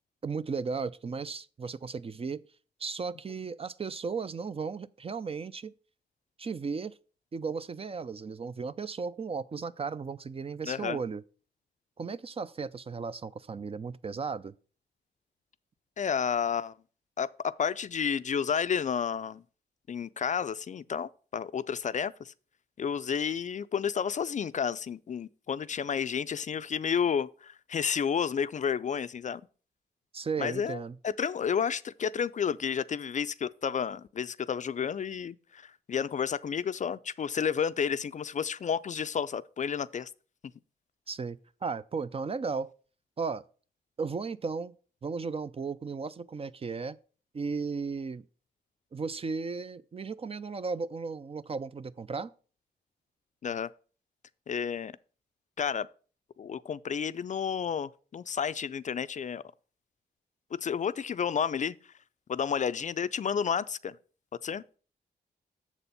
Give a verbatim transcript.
é muito legal e tudo mais, você consegue ver, só que as pessoas não vão re- realmente te ver igual você vê elas. Eles vão ver uma pessoa com óculos na cara, não vão conseguir nem ver seu Aham. olho. Como é que isso afeta a sua relação com a família? É muito pesado? É, a, a, a parte de, de usar ele na, em casa, assim, e tal, para outras tarefas, eu usei quando eu estava sozinho em casa, assim, com- quando tinha mais gente, assim, eu fiquei meio receoso, meio com vergonha, assim, sabe? Sei, Mas é, entendo. é tran- eu acho que é tranquilo, porque já teve vezes que eu tava, vezes que eu tava jogando e vieram conversar comigo, eu só, tipo, você levanta ele, assim, como se fosse, tipo, um óculos de sol, sabe? Põe ele na testa. Sei. Ah, pô, então é legal. Ó, eu vou então, vamos jogar um pouco, me mostra como é que é e você me recomenda um local, bo- um lo- um local bom para poder comprar? Aham. É, cara, eu comprei ele no, num site da internet. é, Putz, eu vou ter que ver o nome ali. Vou dar uma olhadinha, daí eu te mando no Whats, cara. Pode ser?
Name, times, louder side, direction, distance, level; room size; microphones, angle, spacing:
voice 1, 0.2-2.4 2.8-5.7 6.4-7.0 7.3-11.2 12.0-14.5 30.1-31.0 41.1-42.7 43.2-43.4 44.0-44.8 45.0-47.0 47.3-48.2 48.9-52.3, right 5 dB, 35° right, 0.4 m, -35 dB
voice 2, 10.6-11.0 16.0-16.7 17.2-19.4 19.9-22.3 22.8-29.4 30.4-30.8 31.0-40.1 53.4-53.7 54.5-54.9 55.6-55.9 56.4-59.4 60.6-61.8 62.3-64.0 64.4-64.6, left 7 dB, 45° left, 0.4 m, -31 dB
7.1 x 4.3 x 6.7 m
cardioid pair, 85°, 18 cm